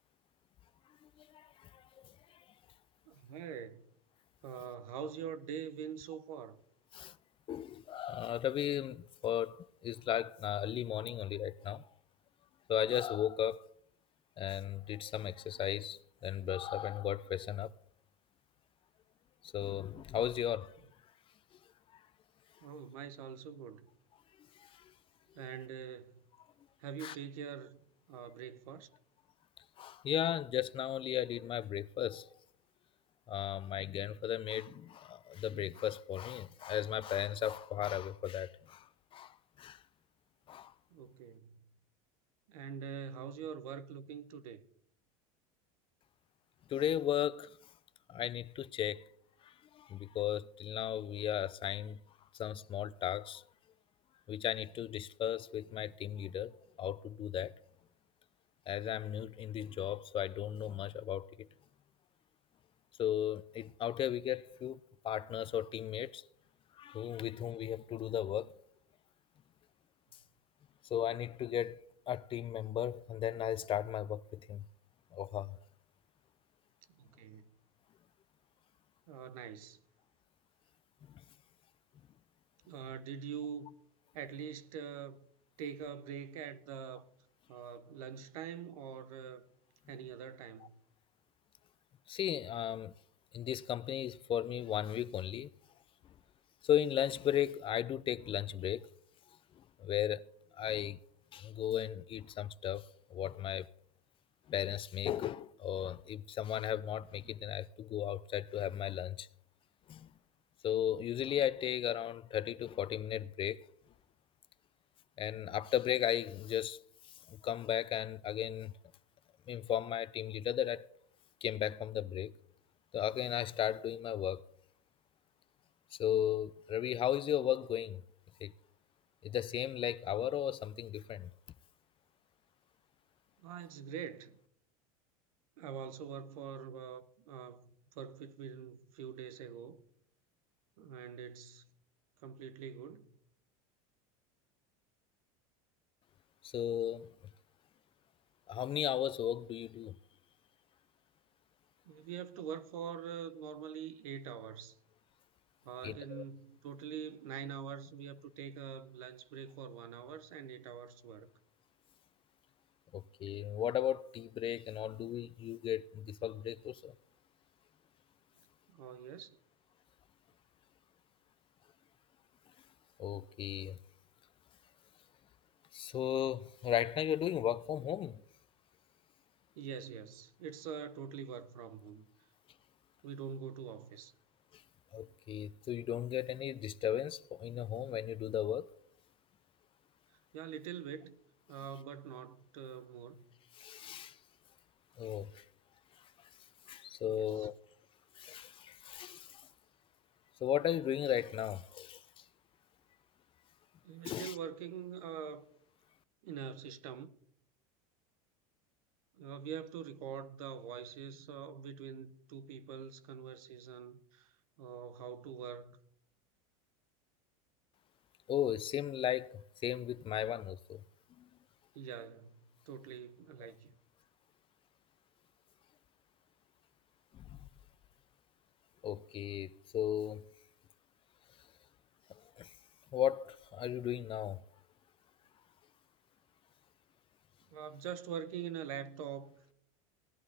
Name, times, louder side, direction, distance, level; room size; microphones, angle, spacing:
voice 1, 3.1-3.9 4.4-6.6 22.6-23.9 25.3-26.2 26.8-27.8 28.1-28.9 40.9-41.6 42.5-44.6 77.0-77.5 79.1-79.8 82.6-83.7 84.1-85.3 85.6-87.1 87.5-89.4 89.9-90.8 133.4-134.4 135.6-139.8 140.8-141.7 142.2-143.1 151.9-154.7 155.6-161.3 168.7-169.4 179.6-182.1 183.0-184.1 190.3-191.2 191.5-193.3 197.1-197.5 203.8-205.4 206.2-207.1 209.2-214.3 214.6-215.8 221.7-223.7 237.5-239.4, right 8 dB, 85° right, 0.8 m, -44 dB
voice 2, 7.5-11.8 12.7-13.6 14.4-17.7 19.5-20.7 27.0-27.1 29.8-32.3 33.3-38.8 39.1-39.8 40.5-40.7 46.7-47.5 48.1-49.0 49.8-52.0 52.4-53.4 54.3-56.5 56.8-57.5 58.7-61.5 63.0-64.8 65.0-66.2 66.8-68.5 70.9-71.8 72.1-74.6 75.1-75.6 92.1-92.9 93.3-95.5 96.6-98.9 99.8-100.2 100.6-101.0 101.3-102.8 103.1-103.7 104.5-109.3 109.9-110.1 110.6-113.6 115.2-116.8 117.3-118.7 119.5-120.9 121.4-122.3 122.9-124.4 126.0-128.0 128.4-128.5 129.2-131.3 146.4-147.1 148.5-149.9 155.8-156.2 162.9-166.9 173.0-173.8 175.7-178.1 184.9-188.7 193.6-194.1 195.0-195.4 196.7-197.5 198.2-199.4 200.4-202.0 204.0-204.3 218.3-220.8 221.2-221.3 227.1-227.4 228.8-230.2 232.4-232.5 232.9-234.4, left 10 dB, 30° left, 0.3 m, -35 dB
18.5 x 11.0 x 2.7 m
supercardioid pair, 105°, 18 cm